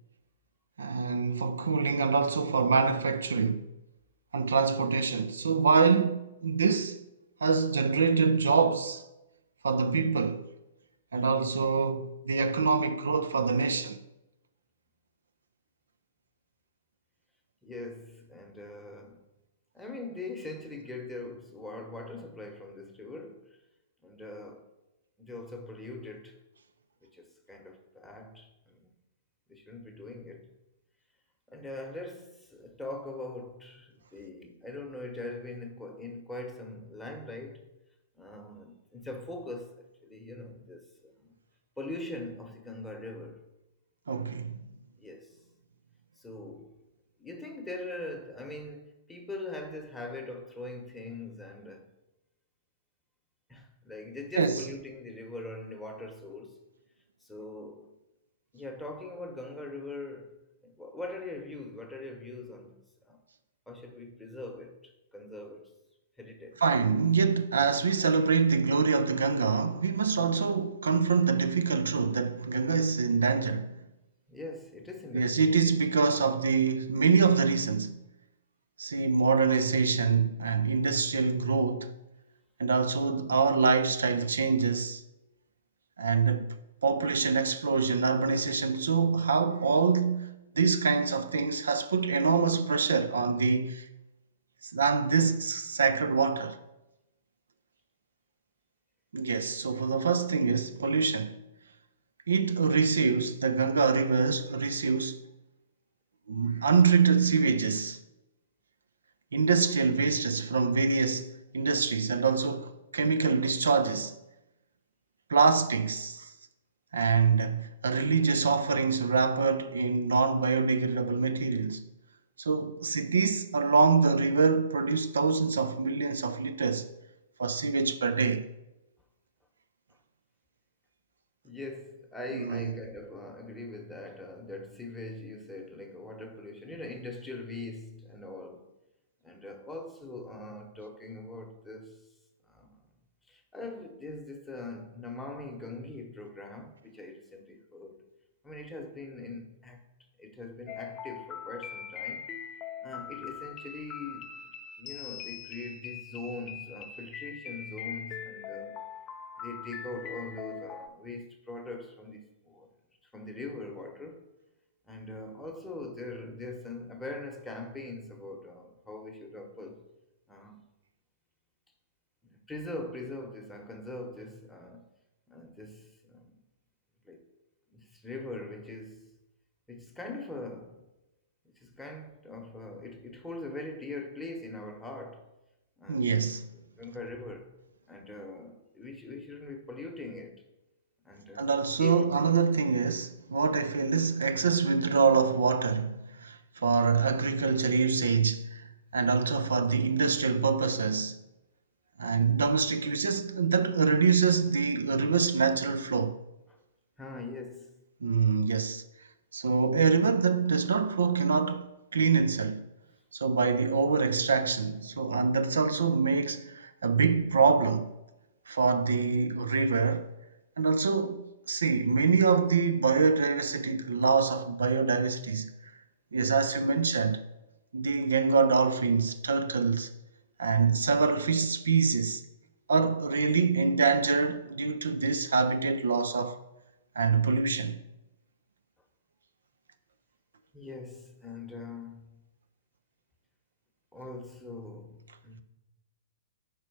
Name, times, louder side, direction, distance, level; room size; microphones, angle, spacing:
voice 1, 0.8-3.7 4.3-7.0 7.4-9.0 9.6-10.5 11.1-14.0 44.1-44.6 54.4-54.6 66.6-73.7 75.1-77.9 78.8-81.9 82.6-85.0 86.0-86.6 86.8-93.9 94.6-96.6 99.1-101.4 102.3-105.2 106.3-108.0 109.3-114.1 115.3-116.3 116.9-121.8 122.4-126.9 127.4-128.5 132.4-132.6 185.9-186.5 191.4-198.7 198.9-201.2 202.0-206.2 208.0-208.8 209.3-212.6 213.1-217.9 218.5-220.1 220.6-225.5 226.1-227.2 227.7-229.9 230.4-232.2 232.7-236.4 237.0-237.8, right 5 dB, 80° right, 0.3 m, -25 dB
voice 2, 17.6-19.2 19.7-23.6 24.0-24.7 25.2-26.4 27.0-28.9 29.5-30.5 31.5-37.6 38.1-41.3 41.8-43.5 45.0-45.4 46.2-46.8 47.2-51.9 53.5-56.6 57.2-57.9 58.5-62.7 63.1-63.2 63.7-65.7 66.2-66.6 70.2-70.4 74.3-75.5 131.4-138.6 139.2-142.0 142.4-142.9 143.3-148.0 148.4-149.9 150.2-152.3 152.8-154.5 154.8-158.8 159.4-162.7 163.1-164.3 164.8-169.8 170.3-170.6 172.2-174.9 175.3-176.3 177.0-177.2 177.7-179.1 179.7-180.8 181.5-185.3 185.8-186.1 186.5-187.5 187.9-190.4 191.0-192.0 193.5-193.6 196.7-196.8 207.0-207.7 240.5-242.2 243.9-245.4, left 2 dB, 5° left, 0.9 m, -42 dB
sound 1, 150.7-160.9, left 8 dB, 30° left, 0.3 m, -42 dB
4.8 x 4.4 x 4.6 m
hypercardioid pair, 115°, 0 cm